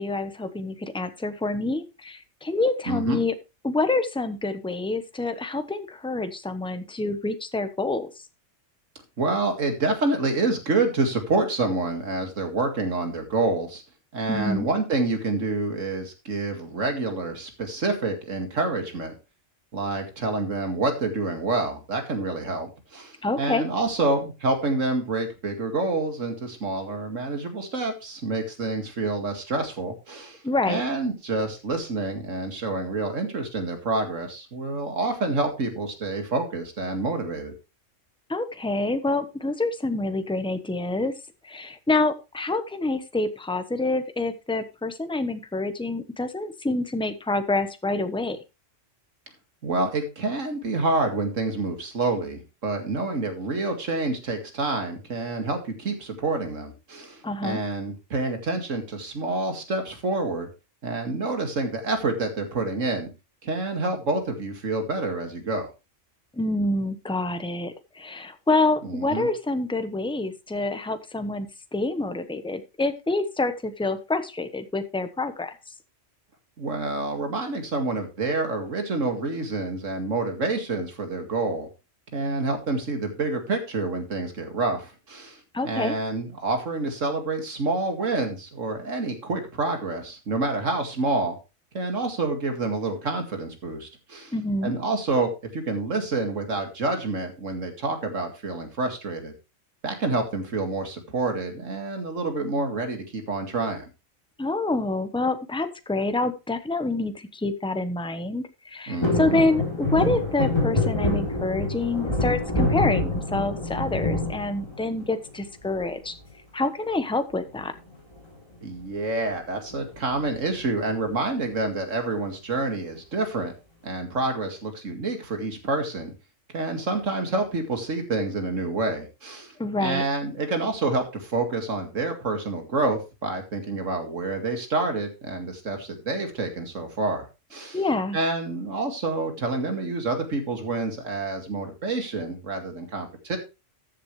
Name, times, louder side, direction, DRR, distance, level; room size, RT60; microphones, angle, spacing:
voice 1, 0.0-3.3 3.6-8.1 14.3-14.7 23.2-23.6 30.4-30.8 38.3-41.1 41.4-48.4 57.2-57.6 66.3-75.6 85.5-85.9 94.3-94.7 104.4-116.2 116.5-117.7 129.6-130.0 137.7-138.2, left 2 dB, 5° left, 9 dB, 0.9 m, -27 dB
voice 2, 2.9-3.2 9.2-13.8 14.1-19.1 19.7-30.4 30.7-37.5 49.6-60.5 60.8-63.1 63.4-65.7 68.8-69.3 76.6-81.7 82.1-91.4 91.7-94.3 94.6-99.3 99.8-103.8 108.9-109.4 118.6-123.5 123.8-126.1 126.5-137.8 138.1-143.4, right 3 dB, 85° right, 5 dB, 2.5 m, -28 dB
sound 1, 109.0-115.2 115.6-116.2 117.5-117.9 118.2-118.3 118.5-118.9 119.7-120.6 121.1-121.2, left 2 dB, 20° left, 4.0 m, -26 dB
14.0 x 7.5 x 3.2 m, 0.28 s
omnidirectional pair, 1.3 m